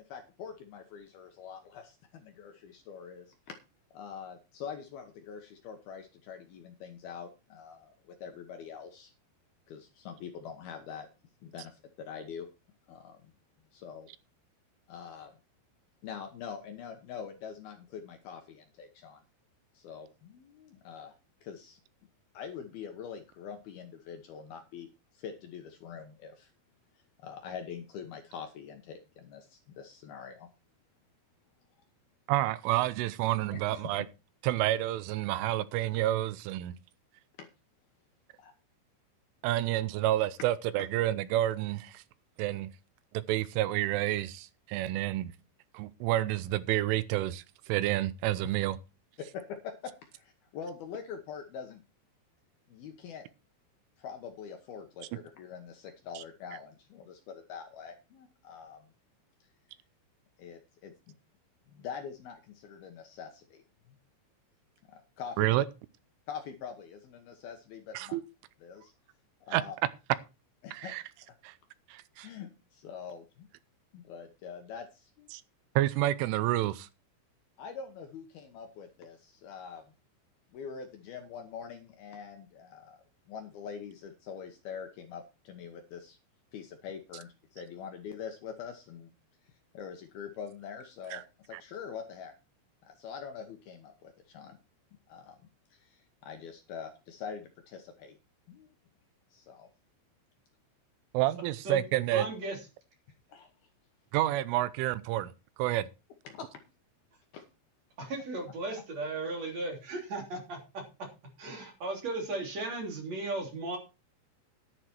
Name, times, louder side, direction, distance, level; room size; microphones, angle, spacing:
voice 1, 0.1-3.6 3.9-9.1 9.7-11.1 11.4-12.5 12.9-13.3 13.7-14.1 14.9-15.3 16.0-19.2 19.7-21.1 21.4-21.8 22.3-24.9 25.1-26.5 27.2-30.5 33.5-33.8 37.4-37.5 38.4-38.5 49.2-51.8 52.7-53.3 54.0-58.9 60.4-61.1 61.7-63.6 63.9-64.0 64.9-65.5 66.3-68.2 68.6-68.9 69.4-69.8 70.6-70.9 72.2-73.5 73.9-75.3 77.6-79.8 80.5-86.2 86.5-89.1 89.7-92.3 92.8-94.6 95.1-95.4 95.7-98.2 98.5-98.8 99.3-99.7 103.3-103.5 106.2-106.5 107.3-107.4, left 7 dB, 70° left, 2.4 m, -44 dB
voice 2, 32.3-34.1 34.4-36.7 39.4-42.0 42.4-42.7 43.1-45.3 45.7-48.8 65.4-65.6 67.9-68.2 69.5-69.6 70.7-71.0 71.4-71.5 71.9-72.3 75.3-75.4 75.8-76.9 91.1-91.2 91.5-91.6 101.1-102.3 104.1-105.3 105.6-105.9, right 14 dB, 80° right, 3.2 m, -29 dB
voice 3, 102.1-102.6 108.0-110.8 111.4-113.8, right 2 dB, 40° right, 3.8 m, -36 dB
10.5 x 10.0 x 4.5 m
omnidirectional pair, 5.8 m